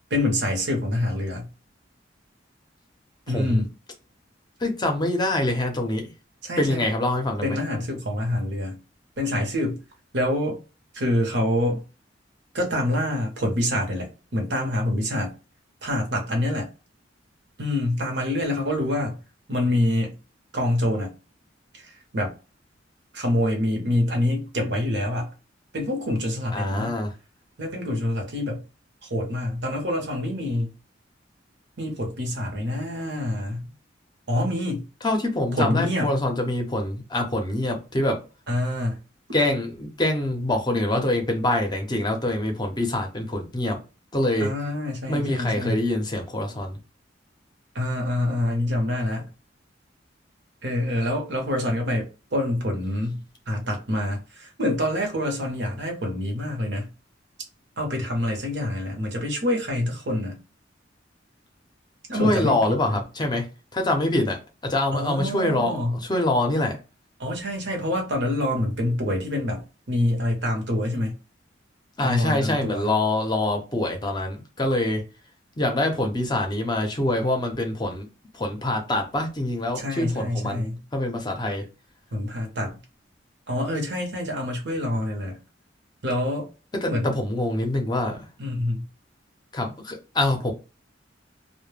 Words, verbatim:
เป็นเหมือนสายสืบของทหารเรือผมอืมเอ้ยจำไม่ได้เลยฮะตรงนี้ใช่ใช่เป็นยังไงครับเล่าให้ฟังได้ไหมเป็นทหารสืบของทหารเรือเป็นสายสืบแล้วคือเขาก็ตามล่าผลปีศาจนี่แหละเหมือนตามหาผลปีศาจผ่าตัดอันเนี้ยแหละอืมตามมาเรื่อยๆแล้วเขาก็รู้ว่ามันมีกองโจรอ่ะแบบขโมยมีมีอันนี้เก็บไว้อยู่แล้วอ่ะเป็นพวกกลุ่มโจรสลัดอ่เนี่ยแหละาและเป็นกลุ่มโจรสลัดที่แบบโหดมากตอนนั้นโคนันฟังไม่มีมีผลปีศาจไหมนะอ๋อมีเท่าที่ผมผลจำได้เงียบโพลซอนจะมีผลอ่าผลเงียบที่แบบอ่าแกล้งแกล้งบอกคนอื่นว่าตัวเองเป็นใบ้แต่จริงๆแล้วตัวเองมีผลปีศาจเป็นผลเงียบก็เลยอ่าใช่ไม่มีใช่ใครใช่เคยได้ยินเสียงโคลาซอนอ่าอ่าอ่าอันนี้จำได้แล้วเออเออแล้วแล้วโคราซอนก็ไปปล้นผลอ่าตัดมาเหมือนตอนแรกโคราซอนอยากได้ผลนี้มากเลยนะเอาไปทำอะไรสักอย่างนี่แหละเหมือนจะไปช่วยใครสักคนอ่ะถ้าผช่วยรอมจำไม่ผิดหรือเปล่าครับใช่ไหมถ้าจำไม่ผิดอ่ะอาจจะเอาอ๋อ มาเอามาช่วยรอช่วยรอนี่แหละอ๋อใช่ใช่เพราะว่าตอนนั้นรอเหมือนเป็นป่วยที่เป็นแบบมีอะไรตามตัวใช่ไหมอ่ามีรอยใช่ตามตัวใช่เหมือนรอรอป่วยตอนนั้นก็เลยอยากได้ผลปีศาจนี้มาช่วยเพราะว่ามันเป็นผลผลผ่าตัดปะจริงๆแล้วใช่ชื่อผใช่ใช่ลของมันถ้าเป็นภาษาไทยเหมือนผ่าตัดอ๋อเออใช่ใช่จะเอามาช่วยรอเลยแหละแล้วเอ้ยแต่เหมือนแต่ผมงงนิดนึงว่าอืมอืมครับคืออ้าวผม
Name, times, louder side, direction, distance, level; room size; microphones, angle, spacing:
voice 1, 0.1-1.5 3.3-3.7 6.4-6.8 7.4-8.8 9.2-9.8 10.1-10.6 10.9-11.8 12.5-15.3 15.8-16.7 17.6-19.2 19.5-20.2 20.5-21.1 21.7-22.3 23.1-25.3 25.7-27.0 27.6-28.6 29.0-30.7 31.8-33.7 34.3-34.9 35.5-36.1 38.5-39.0 44.4-45.8 47.7-49.3 50.6-56.9 57.8-60.3 62.1-63.0 64.9-66.0 67.2-69.6 69.9-71.2 72.0-72.9 79.8-80.8 82.1-82.8 83.5-85.4 86.0-86.5 86.9-87.1 88.4-88.9, left 1 dB, 65° right, 0.8 m, -26 dB
voice 2, 4.6-6.1 6.6-7.6 26.5-27.1 35.0-38.2 39.3-43.8 44.1-44.5 45.1-46.8 62.2-63.5 63.7-66.8 72.0-75.0 75.6-78.1 78.3-80.6 80.9-81.6 86.7-88.3 89.5-90.5, left 1 dB, 25° left, 0.6 m, -25 dB
2.1 x 2.1 x 3.2 m
head